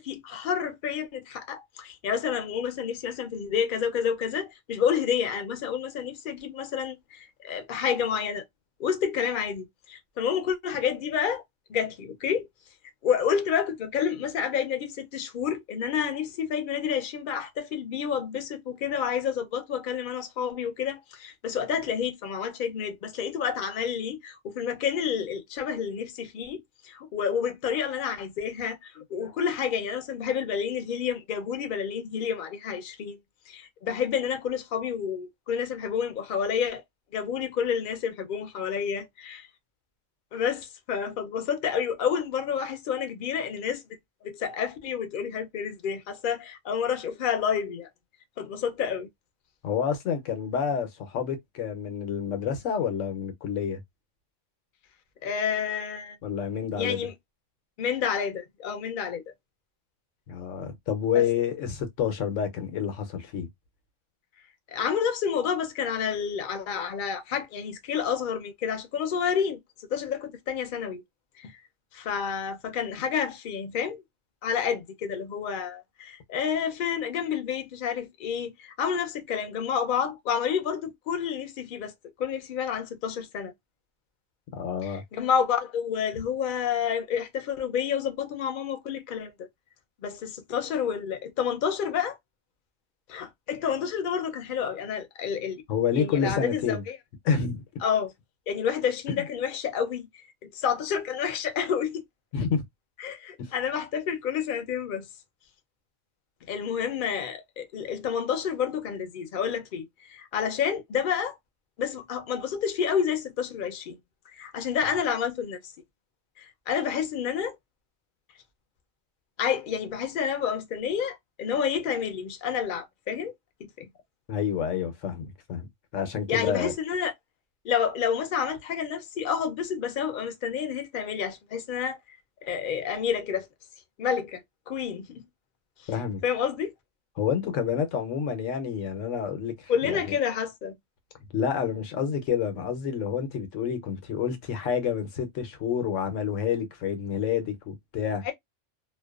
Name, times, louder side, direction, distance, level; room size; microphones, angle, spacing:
voice 1, 0.0-8.4 8.8-11.4 11.7-12.5 13.0-33.2 33.5-36.8 37.1-39.5 40.3-43.8 44.2-47.9 48.4-49.1 55.2-56.2 56.8-57.1 57.8-59.2 61.1-61.3 64.7-69.6 69.9-71.0 71.4-71.5 71.9-74.0 74.4-81.9 82.2-83.5 84.8-89.5 90.0-92.2 93.1-95.6 95.9-97.0 97.8-98.1 98.5-102.0 103.0-105.1 106.5-111.4 111.8-114.0 114.3-115.7 116.4-117.6 119.4-123.3 123.6-123.9 126.3-127.1 127.6-132.2 132.4-133.5 134.0-135.2 136.2-136.7 139.7-140.8 148.2-148.3, left 7 dB, 55° left, 0.6 m, -29 dB
voice 2, 49.6-53.8 56.2-57.1 60.3-63.5 84.6-85.0 95.7-96.8 97.2-97.6 99.1-99.2 102.3-102.6 103.4-103.5 124.3-125.7 125.9-126.7 135.9-136.2 137.2-140.0 141.3-148.2, left 7 dB, 85° left, 1.1 m, -28 dB
2.4 x 2.2 x 2.3 m
omnidirectional pair, 1.3 m